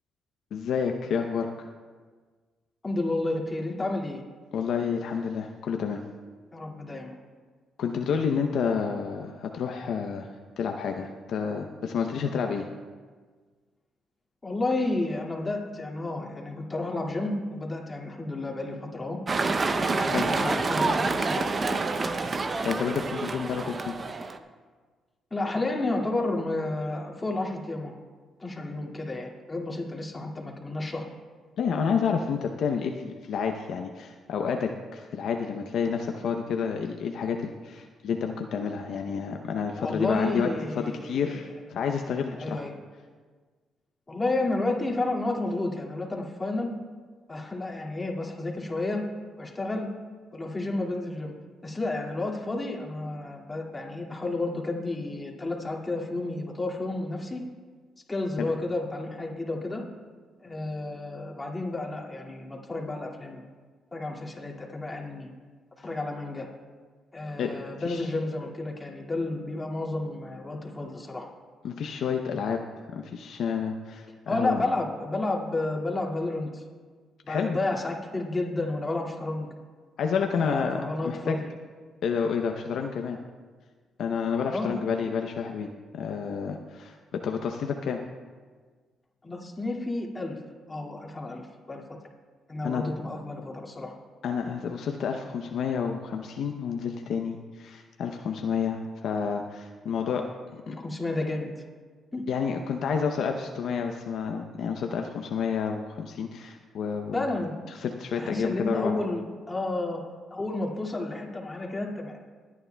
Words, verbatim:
ازيك؟ ايه اخبارك؟ الحمد لله، والله بخير. انت عامل ايه؟ والله الحمد لله كله تمام. يا رب دايما. كنت بتقولي ان انت هتروح آه، تلعب حاجه انت، بس ما قلتليش هتلعب ايه. والله انا بدات يعني اه يعني كنت اروح العب جيم، وبدات يعني الحمد لله بقالي فتره اهو. حلو. يعني انت بقيت بتروح الجيم بقالك قد ايه؟ لا، حاليا يعتبر م- فوق ال عشرة ايام اهو. اتناشر يوم كده، يعني حاجات بسيطه لسه، حتى ما كملناش شهر. لا يعني انا عايز اعرف انت بتعمل ايه في في العادي يعني، اوقاتك في العادي لما تلاقي نفسك فاضي كده، ايه ايه الحاجات ال- اللي انت ممكن تعملها يعني. انا الفتره دي بقى والله عندي وقت فاضي كتير فعايز استغله ايوه بصراحه. ايوه. والله انا دلوقتي فعلا وقت مضغوط، يعني دلوقتي انا في فاينل. لا يعني ايه، بصحى اذاكر شويه واشتغل، ولو في جيم بنزل جيم. بس لا يعني الوقت فاضي انا ب... يعني ايه، بحاول برضو كدي ثلاث ساعات كده في يومي بطور فيهم نفسي، سكيلز اللي حلو. هو كده بتعلم حاجه جديده وكده. آه بعدين بقى لا يعني بتفرج بقى على افلام، اتفرج على مسلسلات، اتابع انمي، اتفرج على مانجا. إيه، آه بنزل مفيش جيم زي ما قلت لك، يعني ده اللي بيبقى معظم آه، وقت الفاضي الصراحه. مفيش شويه العاب؟ مفيش آه، اه لا، آه، بلعب بلعب بلعب فالورنت. حلو. بضيع ساعات كتير جدا وانا بلعب شطرنج. عايز اقول لك آه انا وانا وقت محتاج. فاضي. ايه ده وايه ده شطرنج كمان؟ انا انا بلعب اه شطرنج بقالي بقالي شويه حلوين آه... طب تصنيفك كام؟ انا تصنيفي ألف، اه واقف على ألف بقالي فترة. انا انا برضو موقف بقالي فترة الصراحة. انا وصلت ألف وخمسمية وخمسين ونزلت تاني ألف وخمسمية، فالموضوع خمسمية ده جامد. يعني كنت عايز اوصل ألف وستمية بس ما يعني وصلت ألف وخمسمية وخمسين و- فعلا. وخسرت شويه تحس ايام ان كده انت ورا بعض. اول اه اول ما بتوصل لحتة معينة كده انت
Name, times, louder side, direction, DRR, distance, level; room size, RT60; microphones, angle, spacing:
voice 1, 0.5-1.7 4.5-6.0 7.8-10.3 10.6-12.7 20.1-20.3 22.6-23.9 31.6-40.5 40.8-42.6 58.4-58.5 67.4-67.5 67.8-68.1 71.6-72.6 72.9-74.6 77.3-77.6 80.0-81.4 82.0-83.2 84.0-88.0 92.6-92.8 94.2-100.2 100.5-100.8 102.3-107.2 107.8-108.9, left 6 dB, 70° left, 3 dB, 0.7 m, -29 dB
voice 2, 2.8-4.2 6.5-7.1 14.4-19.2 19.9-21.5 25.3-27.9 28.4-31.0 39.8-41.5 42.4-42.7 44.1-46.7 47.3-49.0 49.4-49.9 50.3-51.4 51.6-57.4 58.1-59.8 60.4-63.4 63.9-65.3 65.8-66.5 67.1-71.3 74.3-76.6 77.3-79.5 80.3-81.5 84.5-84.7 89.2-90.4 90.7-91.8 92.5-93.9 100.7-101.6 102.1-102.2 107.1-107.5 108.2-110.0 110.3-112.2, left 2 dB, 20° left, -2 dB, 2.2 m, -31 dB
sound 1, 19.3-24.4, right 3 dB, 35° right, 0.6 m, -27 dB
24.0 x 9.6 x 2.3 m, 1.5 s
cardioid pair, 90°, 0 cm